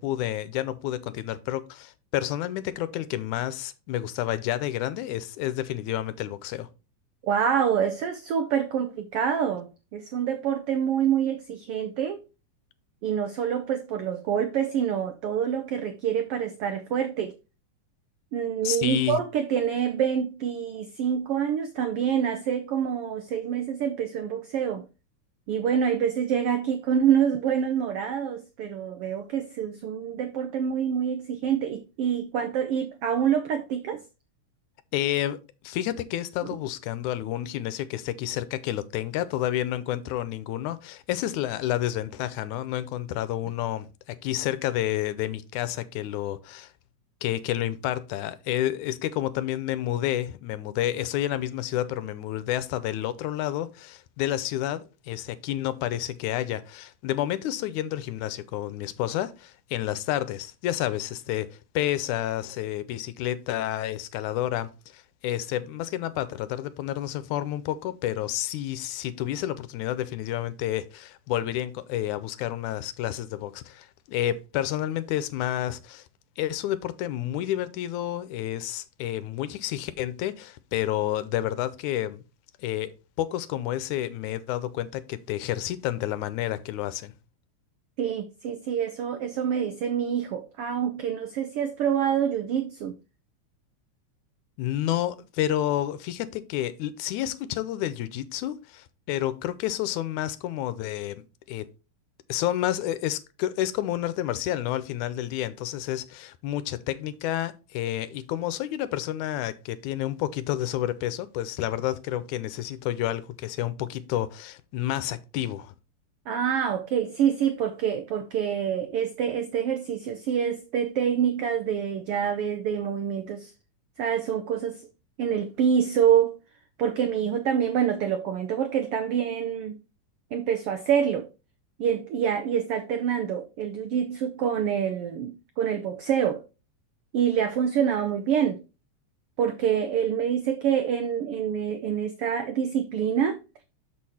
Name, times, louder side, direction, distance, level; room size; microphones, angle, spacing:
voice 1, 0.0-6.7 18.6-19.2 34.9-35.4 35.6-46.7 47.2-76.0 76.4-82.2 82.6-87.1 94.6-101.7 102.3-115.7, left 13 dB, 85° left, 2.1 m, -30 dB
voice 2, 7.2-12.2 13.0-17.3 18.3-24.8 25.5-34.0 88.0-92.9 116.3-123.5 124.0-124.8 125.2-126.4 126.8-129.8 130.3-131.3 131.8-136.4 137.1-138.6 139.4-143.4, right 8 dB, 90° right, 1.2 m, -26 dB
6.6 x 6.0 x 4.2 m
omnidirectional pair, 3.5 m